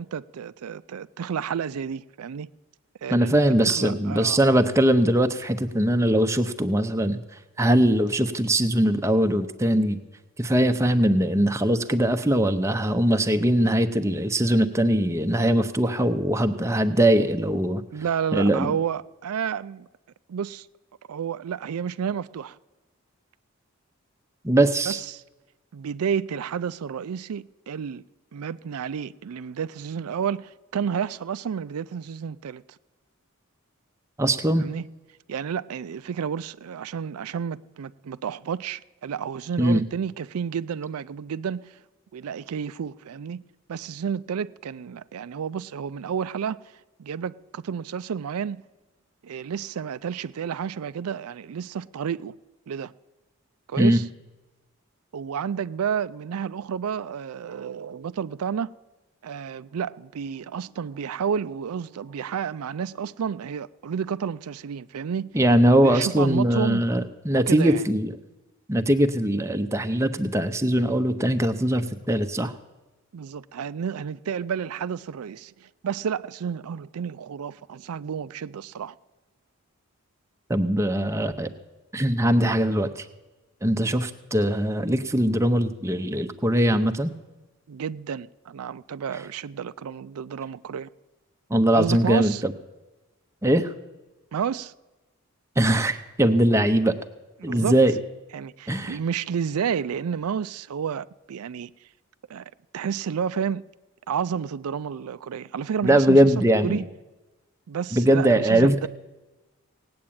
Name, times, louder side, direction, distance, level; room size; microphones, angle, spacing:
voice 1, 0.0-2.5 3.0-4.4 17.9-19.9 20.3-20.7 21.1-22.6 24.9-25.2 25.7-28.0 28.3-32.6 34.6-34.8 35.3-41.8 42.1-43.4 43.7-48.6 49.2-52.3 52.7-52.9 53.7-54.0 55.1-58.7 59.2-65.4 65.7-66.8 67.3-67.8 73.1-78.9 87.7-90.9 91.7-92.4 94.3-94.7 97.5-97.8 98.3-101.7 102.3-103.6 104.1-106.3 106.6-106.8 107.7-108.9, right 7 dB, 85° right, 0.4 m, -31 dB
voice 2, 3.1-7.2 7.6-10.0 10.4-17.8 18.3-18.8 24.4-25.0 34.2-34.7 39.6-39.8 53.8-54.0 65.3-68.1 68.7-72.5 80.5-81.5 81.9-83.1 83.6-87.1 91.5-92.5 93.4-93.7 95.6-97.0 97.4-97.9 98.7-99.0 105.8-106.8 107.9-108.9, right 1 dB, 15° right, 0.7 m, -21 dB
17.5 x 8.6 x 8.7 m
head